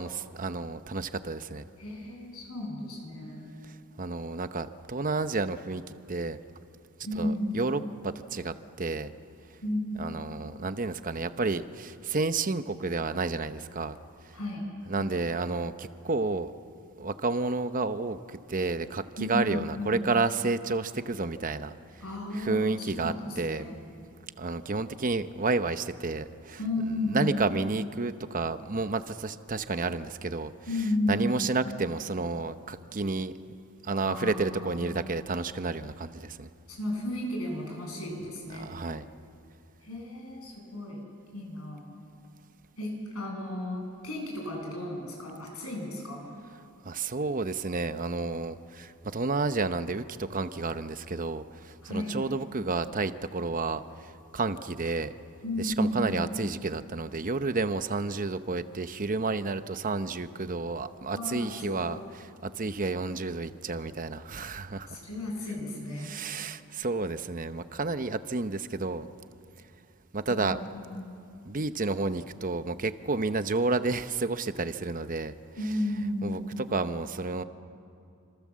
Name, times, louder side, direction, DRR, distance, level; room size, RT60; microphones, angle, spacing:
voice 1, 0.0-1.7 3.6-5.8 6.1-6.4 7.1-9.1 10.0-14.0 14.2-14.4 14.9-16.5 17.0-21.7 22.3-23.7 24.4-26.6 27.1-30.5 31.1-33.3 33.8-36.5 38.5-39.1 46.8-55.1 55.6-65.0 66.0-69.1 70.1-70.6 71.5-75.3 76.2-77.4, right 3 dB, 35° right, 11 dB, 0.8 m, -31 dB
voice 2, 1.8-3.4 7.0-7.5 9.6-10.4 14.3-14.7 19.2-20.0 22.0-23.8 26.6-27.4 30.7-31.3 34.0-35.0 36.7-38.7 39.8-41.0 41.3-41.8 42.8-46.2 51.8-52.2 55.4-56.2 61.1-61.7 64.4-64.6 64.9-66.1 70.3-71.2 75.6-76.5, left 1 dB, 70° left, 0 dB, 7.8 m, -33 dB
27.5 x 26.0 x 7.5 m, 2.7 s
head